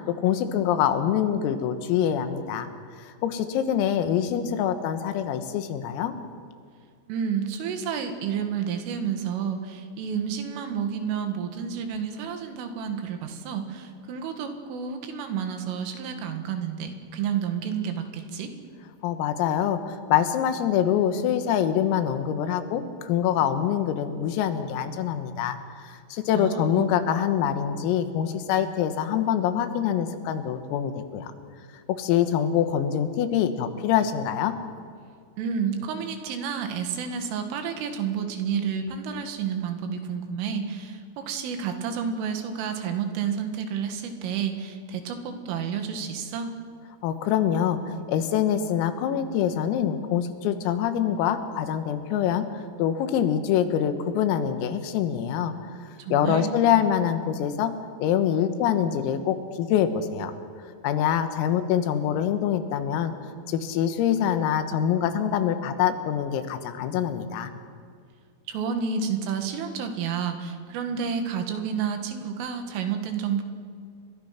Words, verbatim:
또 공식 근거가 없는 글도 주의해야 합니다. 혹시 최근에 의심스러웠던 사례가 있으신가요? 음, 수의사 이름을 내세우면서 이 음식만 먹이면 모든 질병이 사라진다고 한 글을 봤어. 근거도 없고 후기만 많아서 신뢰가 안 갔는데 그냥 넘기는 게 맞겠지? 어, 맞아요. 말씀하신 대로 수의사의 이름만 언급을 하고 근거가 없는 글은 무시하는 게 안전합니다. 실제로 아, 전문가가 한 말인지 공식 사이트에서 한 번 더 확인하는 습관도 도움이 되고요. 혹시 정보 검증 팁이 더 필요하신가요? 음, 커뮤니티나 에스엔에스에서 빠르게 정보 진위를 판단할 수 있는 방법이 궁금해. 혹시 가짜 정보에 속아 잘못된 선택을 했을 때 대처법도 알려줄 수 있어? 어, 그럼요. 에스엔에스나 커뮤니티에서는 공식 출처 확인과 과장된 표현, 또 후기 위주의 글을 구분하는 게 핵심이에요. 여러 정말? 신뢰할 만한 곳에서 내용이 일치하는지를 꼭 비교해 보세요. 만약 잘못된 정보로 행동했다면 즉시 수의사나 전문가 상담을 받아보는 게 가장 안전합니다. 조언이 진짜 실용적이야. 그런데 가족이나 친구가 잘못된 정보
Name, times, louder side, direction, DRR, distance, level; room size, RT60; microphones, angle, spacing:
voice 1, 0.1-2.7 3.1-6.1 19.0-31.3 32.0-34.5 47.0-55.5 56.1-57.7 58.0-60.3 60.8-63.1 63.5-67.5, left 9 dB, 90° left, 9 dB, 4.1 m, -25 dB
voice 2, 7.1-18.5 26.4-26.9 35.4-46.5 56.0-56.5 68.5-73.4, right 7 dB, 75° right, 6 dB, 4.4 m, -30 dB
30.0 x 23.0 x 6.0 m, 2.1 s
omnidirectional pair, 5.9 m